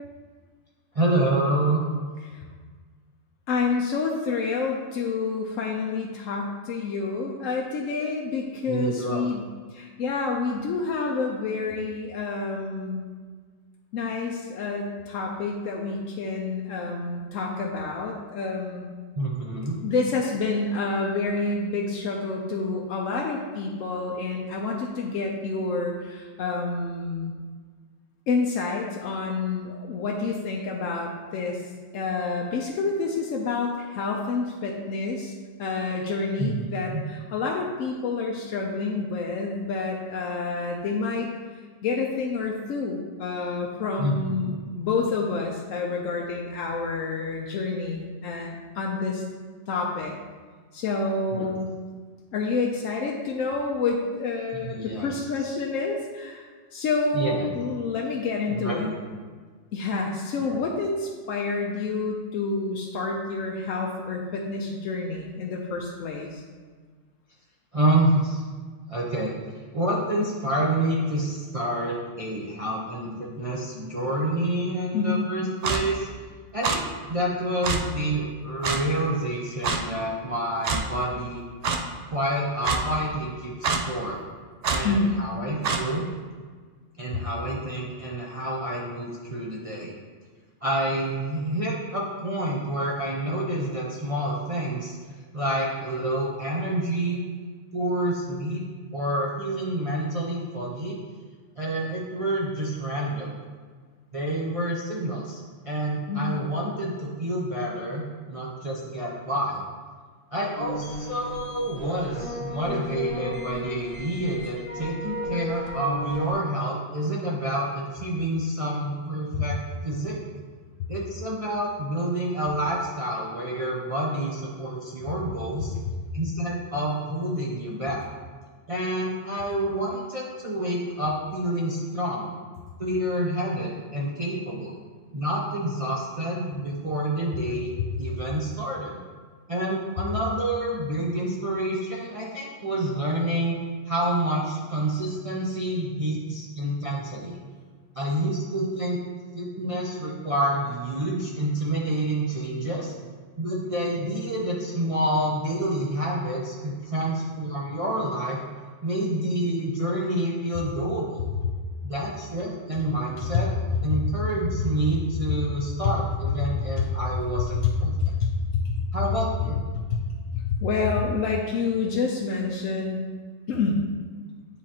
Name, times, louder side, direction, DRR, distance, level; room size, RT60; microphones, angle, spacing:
voice 1, 0.9-1.9 8.7-9.3 19.2-19.8 36.4-37.0 44.0-44.6 51.3-51.5 54.5-55.1 57.1-57.5 58.5-59.0 60.4-60.6 67.7-68.4 68.9-69.4 69.7-76.1 76.5-81.4 82.1-84.2 84.7-86.0 87.0-89.9 90.6-95.0 95.3-97.2 97.7-98.6 98.9-101.0 101.6-103.3 104.1-109.6 110.3-120.2 120.9-125.7 126.1-128.0 128.7-132.3 132.8-134.7 135.1-137.7 138.0-139.0 139.5-143.6 143.8-147.4 147.9-149.0 149.3-152.9 153.4-158.4 158.8-161.2 161.8-163.5 163.8-167.9 168.9-169.6, right 1 dB, 35° right, -6 dB, 0.6 m, -28 dB
voice 2, 3.5-13.0 13.9-18.8 19.8-27.3 28.3-31.6 31.9-35.3 35.6-41.3 41.8-49.2 49.7-50.2 50.7-51.7 52.3-56.4 56.7-58.9 59.7-66.4 74.9-75.3 84.8-85.1 106.1-106.4 119.3-119.4 163.3-163.4 166.8-166.9 167.6-168.7 169.9-170.0 170.3-173.0 173.5-173.8, left 4 dB, 85° left, 0 dB, 1.0 m, -28 dB
Clock, 75.6-75.8 76.6-76.8 77.6-77.8 78.6-78.8 79.6-79.8 80.6-80.8 81.6-81.8 82.6-82.8 83.6-83.8 84.6-84.8 85.6-85.8, right 5 dB, 90° right, 0.3 m, -25 dB
sound 1, 110.6-116.3, left 1 dB, 30° left, 0.9 m, -35 dB
9.7 x 3.7 x 2.9 m, 1.5 s
omnidirectional pair, 1.3 m